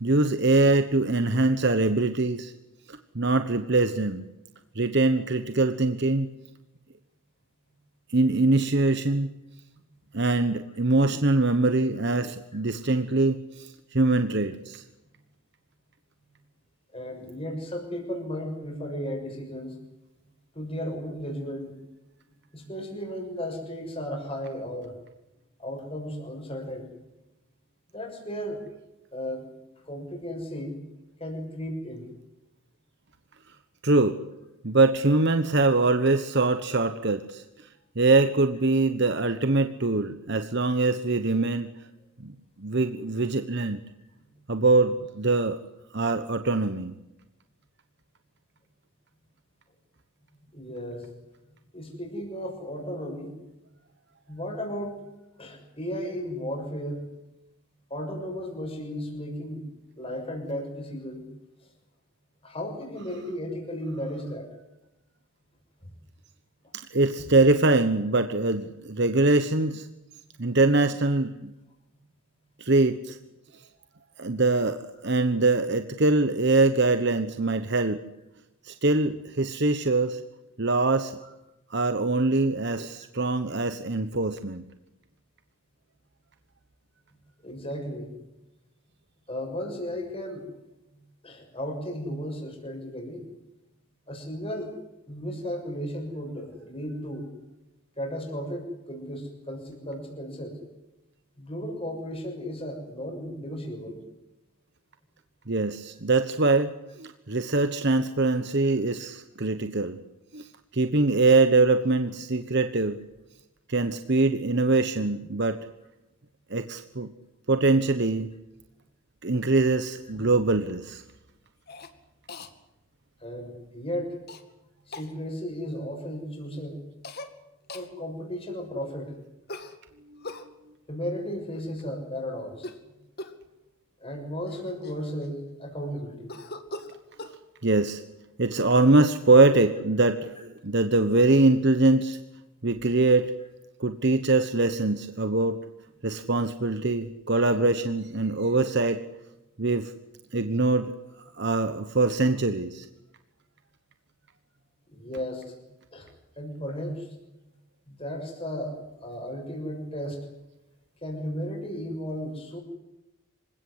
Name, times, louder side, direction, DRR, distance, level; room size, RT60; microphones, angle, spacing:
voice 1, 0.0-2.5 2.9-4.2 4.7-6.3 8.1-9.3 10.1-14.8 33.8-34.2 34.6-37.4 38.0-41.7 42.2-42.3 42.6-43.8 44.5-45.6 45.9-46.9 63.1-63.2 66.9-69.9 70.4-71.5 72.6-73.2 74.2-78.0 78.6-80.2 80.6-81.1 81.7-84.6 105.5-110.0 110.3-110.5 110.7-113.0 113.7-115.6 116.5-117.1 117.5-118.3 119.2-121.0 137.6-138.0 138.4-142.2 142.6-143.3 143.8-145.6 146.0-149.0 149.6-149.9 150.3-150.9 151.3-152.9, right 2 dB, 50° right, 9 dB, 1.2 m, -23 dB
voice 2, 16.9-19.8 20.6-21.7 22.5-25.0 25.6-26.9 27.9-28.6 29.1-29.5 29.9-30.8 31.2-32.1 50.5-51.1 51.7-53.3 54.3-55.0 55.4-57.0 57.9-59.6 60.0-61.3 62.4-64.5 65.8-65.9 81.2-81.3 87.4-88.1 89.3-90.4 91.2-93.2 94.1-94.8 95.1-97.2 98.0-100.6 101.4-104.0 120.1-120.3 123.2-124.1 124.9-126.8 127.7-129.1 130.9-132.7 134.0-136.3 154.9-155.5 155.9-156.1 156.4-157.1 157.9-160.2 161.0-162.6, equal, 25° left, 1 dB, 6.7 m, -35 dB
Cough, 121.7-121.9 122.3-122.5 124.3-124.4 124.9-125.1 127.0-127.3 127.7-127.9 129.5-130.5 132.5-132.9 133.2-133.5 134.1-134.2 134.5-135.5 136.3-137.4, left 2 dB, 45° left, 2.3 m, -40 dB
27.0 x 17.0 x 9.8 m, 0.93 s
head